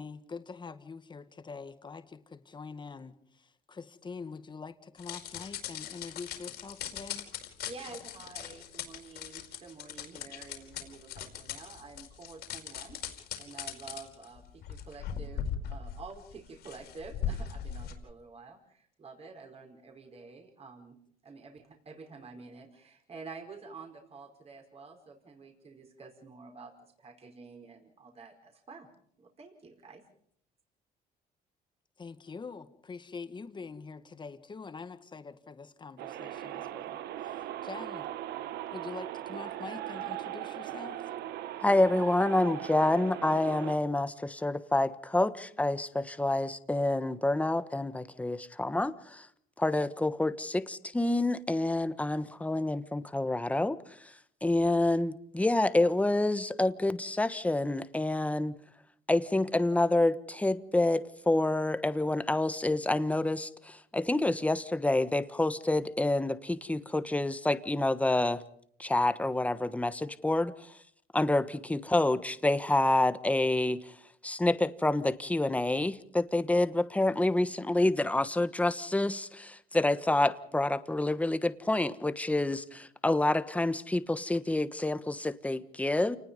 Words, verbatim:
Good to have you here today. Glad you could join in. Christine, would you like to come off mic and introduce yourself today? Yes, hi. Good morning. Good morning here in San Diego, California. I'm cohort twenty-one, and I love uh, P Q Collective, uh, all P Q Collective. I've been on it for a little while. Love it. I learn every day. Um, I mean, every, every time I'm in it. And I was on the call today as well, so can't wait to discuss more about this packaging and all that as well. Well, thank you, guys. Thank you. Appreciate you being here today, too, and I'm excited for this conversation as well. Jen, would you like to come off mic and introduce yourself? Hi everyone, I'm Jen. I am a Master Certified Coach. I specialize in burnout and vicarious trauma, part of cohort sixteen, and I'm calling in from Colorado. And yeah, it was a good session. And I think another tidbit for everyone else is I noticed, I think it was yesterday, they posted in the P Q coaches, like, you know, the chat or whatever, the message board under P Q Coach, they had a snippet from the Q and A that they did apparently recently that also addressed this, that I thought brought up a really, really good point, which is a lot of times people see the examples that they give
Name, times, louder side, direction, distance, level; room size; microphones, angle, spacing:
voice 1, 0.0-7.4 32.0-38.1 38.7-41.1, left 4 dB, 25° left, 1.9 m, -45 dB
sound 1, 5.0-17.9, left 8 dB, 75° left, 5.1 m, -39 dB
voice 2, 7.6-21.0 21.2-28.9 29.2-30.0, right 4 dB, 35° right, 4.7 m, -49 dB
sound 2, 36.0-43.8, right 12 dB, 75° right, 1.1 m, -39 dB
voice 3, 41.6-49.3 49.6-53.8 54.4-58.6 59.1-68.4 68.8-70.5 71.1-73.8 74.2-86.2, left 2 dB, 10° left, 1.3 m, -28 dB
29.0 x 19.5 x 5.4 m
cardioid pair, 110°, 17 cm